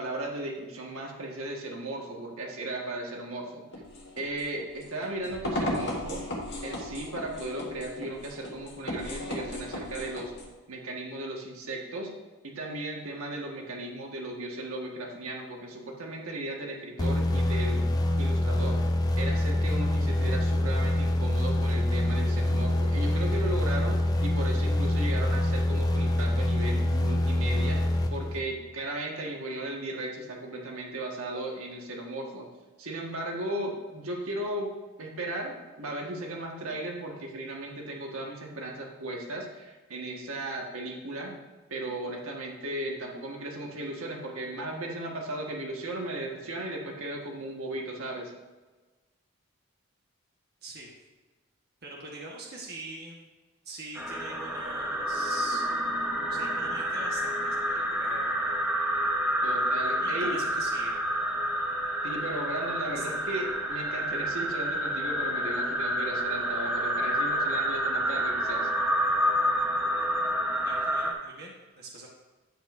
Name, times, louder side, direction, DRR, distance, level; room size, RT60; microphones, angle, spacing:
voice 1, 0.0-3.6 4.2-6.2 6.6-10.3 10.7-12.1 12.4-17.9 18.2-18.8 19.2-27.8 28.1-32.5 32.8-34.7 35.0-41.3 41.7-48.3 59.4-60.4 62.0-68.7, right 1 dB, 75° right, 0 dB, 1.5 m, -36 dB
sound 1, 3.7-10.4, left 1 dB, 50° left, 1.6 m, -36 dB
sound 2, 17.0-28.7, left 1 dB, 15° left, 0.4 m, -25 dB
voice 2, 50.6-50.9 51.8-53.3 53.6-58.5 60.0-61.0 62.8-63.3 70.5-72.1, right 2 dB, 45° right, -2 dB, 1.1 m, -43 dB
sound 3, 53.9-71.1, equal, 5° right, 0.9 m, -29 dB
10.0 x 7.9 x 2.5 m, 1.2 s
head